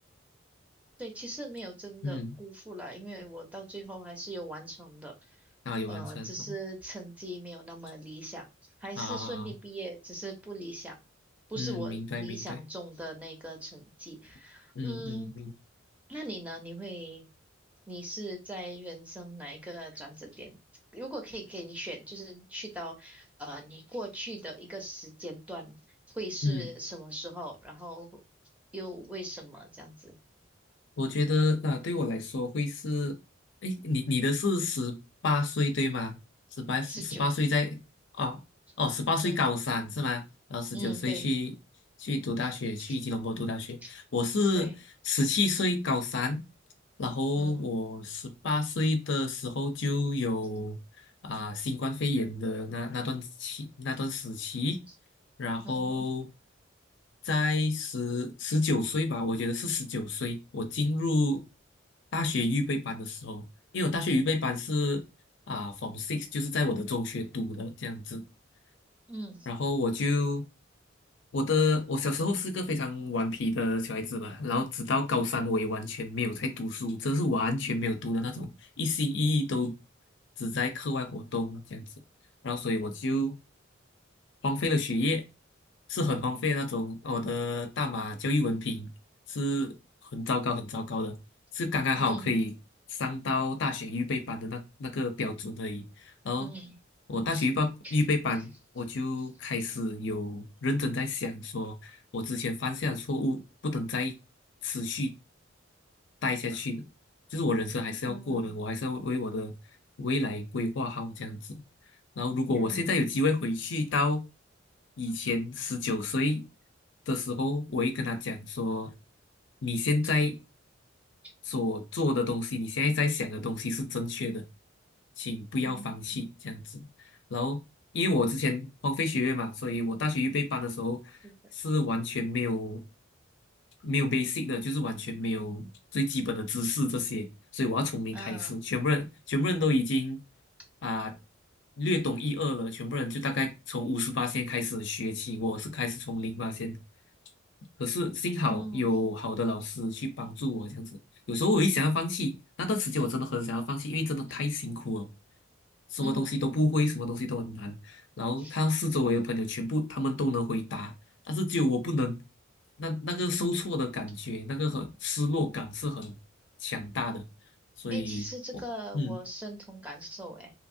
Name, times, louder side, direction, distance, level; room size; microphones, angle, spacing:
voice 1, 1.0-5.1 5.9-8.5 8.8-11.0 11.5-15.3 16.1-17.3 17.9-20.6 20.9-25.8 26.1-28.2 28.7-30.2 36.9-37.3 39.2-39.5 40.7-41.3 42.8-43.0 43.8-43.9 44.5-44.8 47.4-47.7 54.9-55.0 55.6-56.1 69.1-69.5 92.0-92.3 96.4-96.8 97.3-97.4 97.8-98.0 108.0-108.5 112.5-113.0 125.6-126.2 131.2-131.5 138.1-138.5 148.4-148.9 156.0-156.3 158.4-158.6 167.9-170.5, right 1 dB, 5° right, 0.6 m, -41 dB
voice 2, 5.7-6.3 9.0-9.4 11.6-12.6 14.8-15.5 26.4-26.6 31.0-33.2 33.6-35.0 35.2-36.1 36.6-37.8 38.2-38.4 38.8-40.2 40.5-41.5 42.0-44.7 45.0-46.4 47.0-50.8 51.2-54.8 55.4-56.3 57.2-61.5 62.1-63.4 63.7-65.0 65.5-68.2 69.5-70.4 71.3-78.5 78.8-79.7 80.4-81.8 82.4-83.3 84.4-85.2 85.9-88.9 89.3-89.8 90.1-91.2 91.5-92.5 92.9-96.5 97.1-104.1 104.6-105.1 106.2-106.9 107.3-109.5 110.0-111.4 112.2-114.2 115.0-116.4 117.1-118.9 119.6-120.3 121.4-124.4 125.2-126.8 127.3-127.6 127.9-131.2 131.5-132.8 133.8-137.3 137.5-140.2 140.8-141.1 141.8-146.8 147.8-150.9 151.3-155.1 155.9-160.9 161.3-162.2 162.8-166.1 166.6-167.2 167.8-168.2 168.9-169.2, left 2 dB, 65° left, 0.5 m, -30 dB
2.8 x 2.5 x 2.6 m
head